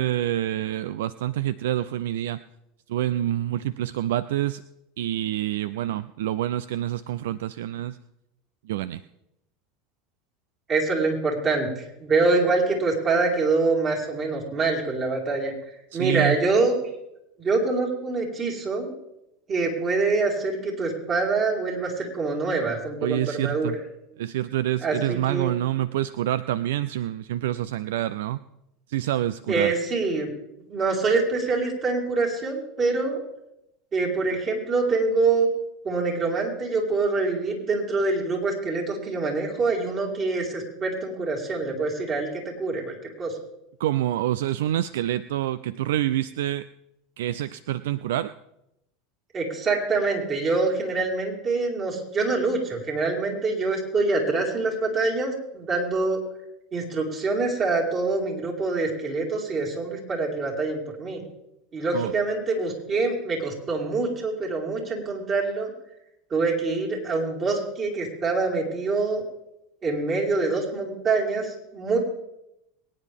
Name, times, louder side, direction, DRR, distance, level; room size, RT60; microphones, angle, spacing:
voice 1, 0.0-2.4 2.9-4.6 5.0-8.0 8.7-9.0 15.9-16.4 23.0-23.8 24.2-28.4 28.9-29.7 43.8-46.7 47.2-48.3 61.9-62.1, right 13 dB, 70° right, 16 dB, 0.4 m, -27 dB
voice 2, 10.7-15.5 15.9-16.8 17.4-18.9 19.5-23.7 24.8-25.5 29.5-30.3 30.7-33.2 33.9-35.5 35.8-43.4 49.3-56.2 56.7-61.2 61.7-65.7 66.3-69.2 69.8-72.0, right 3 dB, 35° right, -2 dB, 4.6 m, -25 dB
23.5 x 9.9 x 3.6 m, 0.86 s
hypercardioid pair, 85°, 0 cm